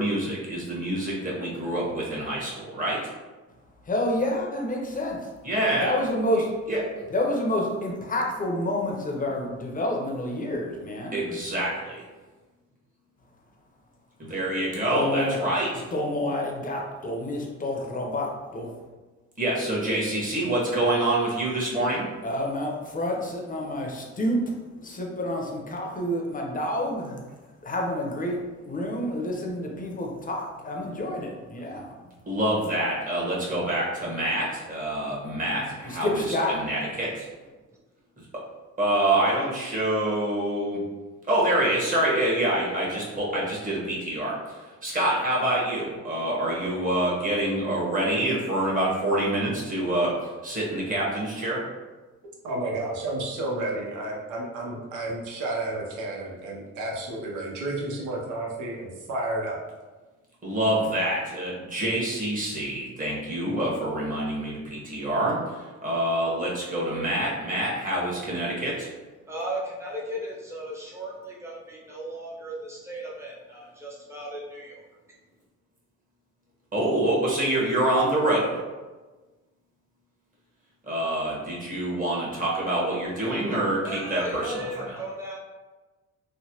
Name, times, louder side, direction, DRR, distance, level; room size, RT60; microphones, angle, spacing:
voice 1, 0.0-3.0 5.4-5.9 6.7-6.8 11.1-12.0 14.2-15.8 19.4-22.1 32.3-37.3 38.2-38.4 38.8-40.8 41.3-51.6 60.4-68.9 76.7-78.6 80.9-85.0, right 1 dB, 25° right, -5 dB, 1.2 m, -26 dB
voice 2, 3.9-5.2 5.8-6.4 7.1-11.2 14.2-14.3 14.9-15.4 15.9-18.3 18.5-18.7 22.2-27.2 27.6-28.4 28.6-31.9 35.8-36.6, left 1 dB, 30° left, 0 dB, 0.7 m, -28 dB
voice 3, 52.4-59.6, right 2 dB, 75° right, -2 dB, 0.8 m, -31 dB
voice 4, 69.2-74.9 83.8-85.4, right 1 dB, 10° right, -5 dB, 0.8 m, -36 dB
3.1 x 2.1 x 2.8 m, 1.2 s
cardioid pair, 90°, 30 cm